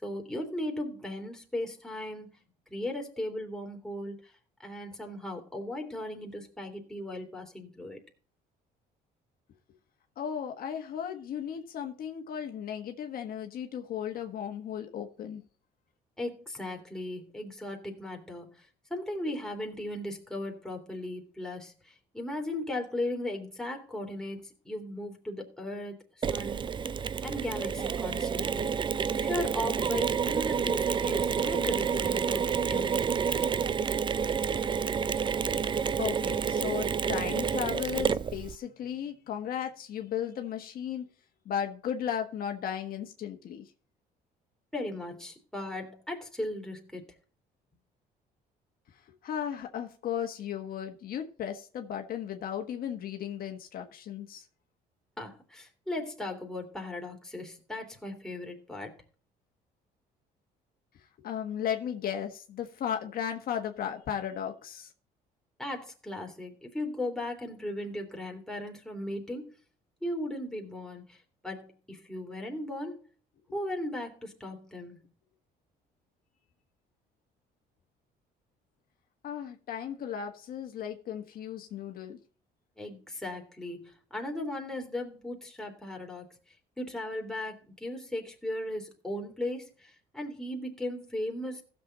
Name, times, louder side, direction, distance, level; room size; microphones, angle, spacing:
voice 1, 0.0-2.3 2.7-8.0 16.2-26.7 27.2-28.7 29.1-33.5 44.7-47.1 55.2-59.0 65.6-69.6 70.0-73.1 73.5-75.0 82.8-86.3 86.8-91.6, left 1 dB, 5° left, 3.2 m, -37 dB
voice 2, 10.2-15.4 36.0-41.1 41.4-43.7 49.2-54.4 61.2-64.9 79.2-82.2, left 9 dB, 60° left, 1.5 m, -35 dB
Mechanisms, 26.2-38.6, right 6 dB, 30° right, 0.5 m, -29 dB
15.5 x 7.0 x 4.0 m
cardioid pair, 110°, 17 cm